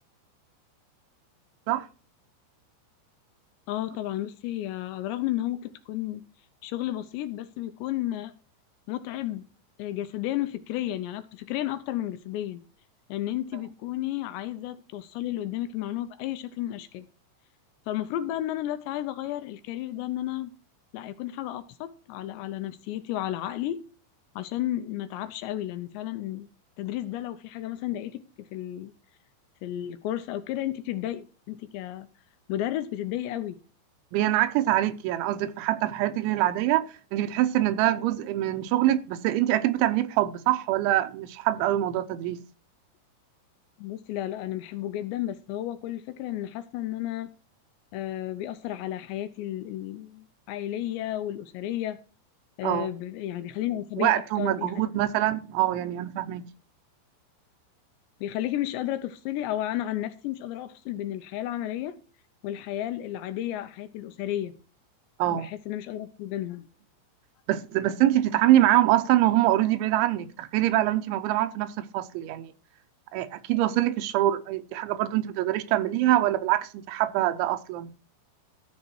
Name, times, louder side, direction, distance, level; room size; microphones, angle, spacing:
voice 1, 3.7-6.2 6.6-8.3 8.9-9.5 9.8-12.6 13.1-17.1 17.9-20.5 20.9-23.8 24.4-26.5 26.8-28.9 29.6-32.1 32.5-33.6 43.8-47.3 47.9-52.0 52.6-55.0 58.2-62.0 62.4-64.6 65.3-66.7, left 13 dB, 80° left, 2.7 m, -32 dB
voice 2, 34.1-42.4 52.6-52.9 54.0-56.5 65.2-65.5 67.5-72.5 73.1-77.9, right 14 dB, 85° right, 3.1 m, -24 dB
14.0 x 6.6 x 4.5 m
omnidirectional pair, 5.4 m